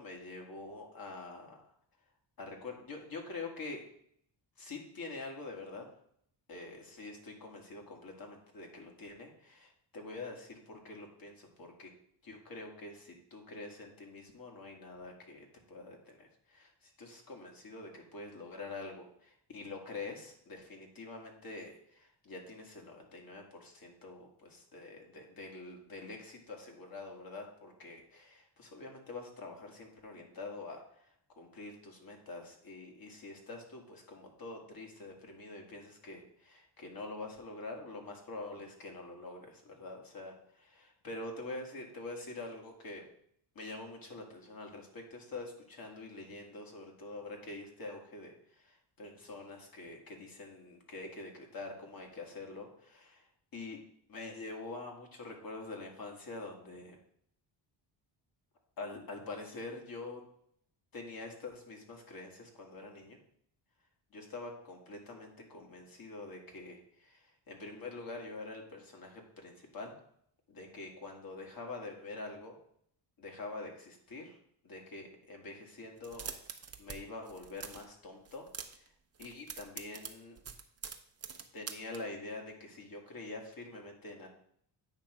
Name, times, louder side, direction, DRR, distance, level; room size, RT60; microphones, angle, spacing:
voice 1, 0.0-1.6 2.4-3.8 4.6-5.9 6.5-11.9 12.2-31.1 31.4-43.1 43.6-53.8 54.1-57.0 58.8-60.2 60.9-63.2 64.1-70.0 70.5-72.6 73.2-74.4 74.6-76.3 76.8-78.5 78.8-78.9 79.2-80.4 81.5-84.3, left 2 dB, 50° left, 1 dB, 1.9 m, -46 dB
sound 1, 76.0-77.0 77.2-77.9 78.3-78.9 79.2-82.0, right 6 dB, 35° right, 0.8 m, -44 dB
8.8 x 3.3 x 6.0 m, 0.67 s
cardioid pair, 100°, 46 cm